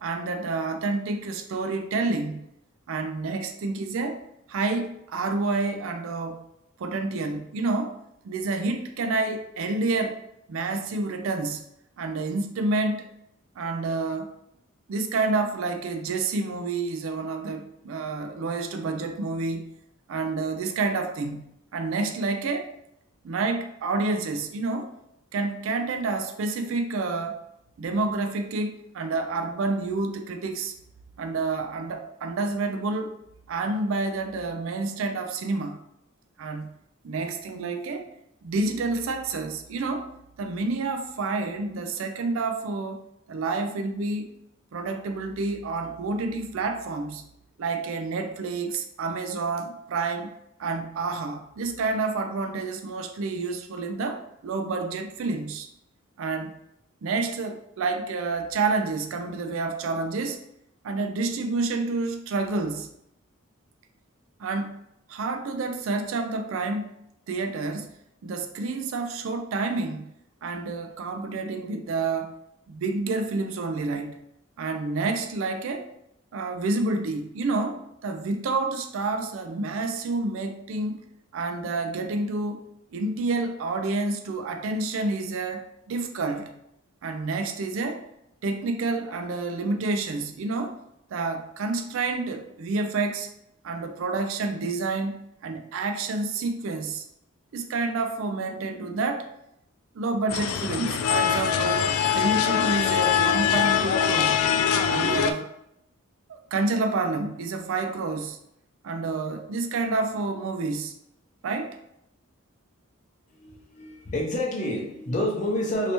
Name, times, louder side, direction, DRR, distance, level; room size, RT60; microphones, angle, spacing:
voice 1, 0.0-2.5 2.9-4.2 4.5-6.4 6.8-7.9 8.2-10.2 10.5-11.7 12.0-13.0 13.6-14.3 14.9-19.7 20.1-22.7 23.2-24.9 25.3-27.4 27.8-30.7 31.2-33.2 33.5-35.8 36.4-36.7 37.0-38.1 38.4-40.1 40.4-44.3 44.7-47.2 47.6-50.3 50.6-55.7 56.2-56.5 57.0-60.4 60.8-62.9 64.4-64.7 65.1-67.0 67.3-67.9 68.2-70.1 70.4-72.4 72.7-74.2 74.6-75.9 76.3-81.0 81.3-86.5 87.0-88.1 88.4-90.8 91.1-93.3 93.6-97.1 97.5-99.3 99.9-101.9 102.1-104.4 104.9-105.5 106.3-108.4 108.8-110.9 111.4-111.8, right 3 dB, 70° right, 6 dB, 0.4 m, -29 dB
sound 1, 100.3-105.3, left 8 dB, 85° left, 0.3 m, -23 dB
voice 2, 113.3-115.9, left 1 dB, 35° left, 0 dB, 0.6 m, -28 dB
3.3 x 2.8 x 2.8 m, 0.78 s
head